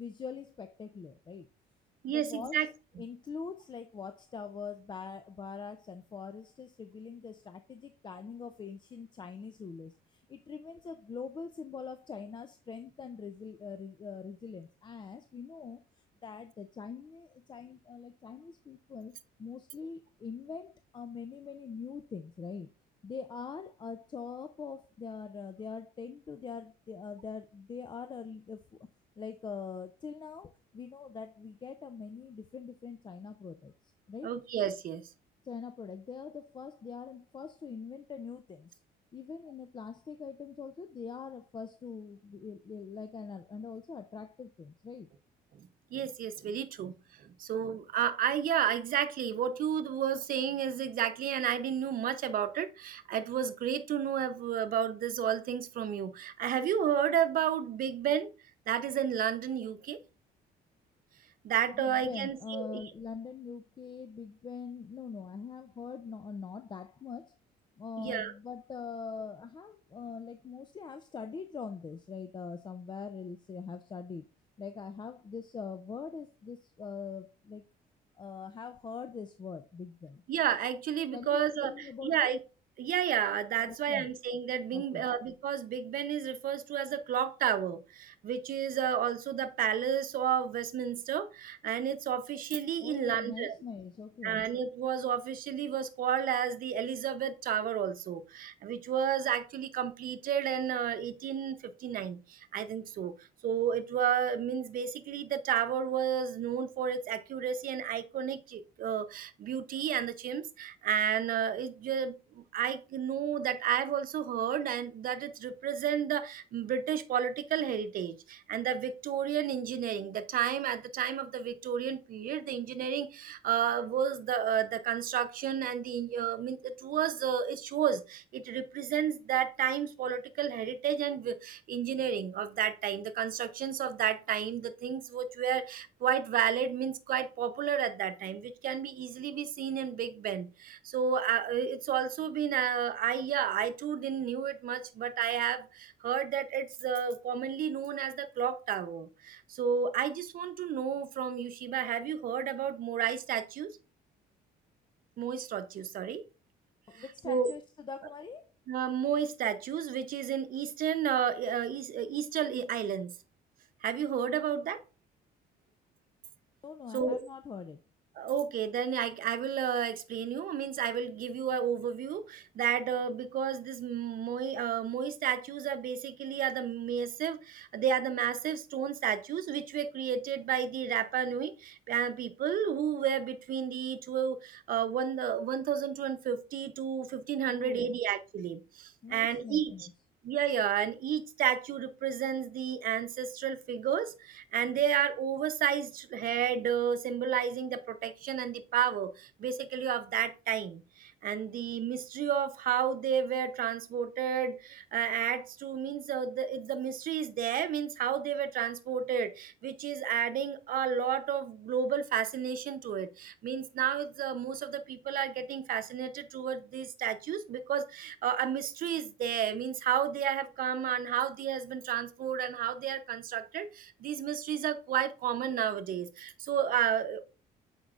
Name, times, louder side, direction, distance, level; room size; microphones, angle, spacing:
voice 1, 0.0-1.5 2.1-2.6 3.0-15.8 16.2-22.7 23.0-28.8 29.2-33.7 34.1-34.3 35.4-38.8 39.1-45.1 61.7-67.3 67.8-74.3 74.6-77.6 78.2-80.2 81.1-82.3 83.6-84.1 84.7-85.0 92.8-94.4 156.9-158.5 166.6-167.8 187.5-188.0 189.0-189.9, left 5 dB, 25° left, 0.5 m, -43 dB
voice 2, 2.0-2.7 34.2-35.0 45.6-58.3 58.7-60.0 61.4-62.8 68.0-68.3 80.3-82.4 82.8-93.5 94.2-103.1 103.4-153.8 155.2-156.2 156.9-157.5 158.7-163.1 163.8-164.8 166.9-167.3 168.2-189.9 190.2-227.2, right 9 dB, 55° right, 0.8 m, -32 dB
7.9 x 5.3 x 2.5 m
cardioid pair, 110°, 17 cm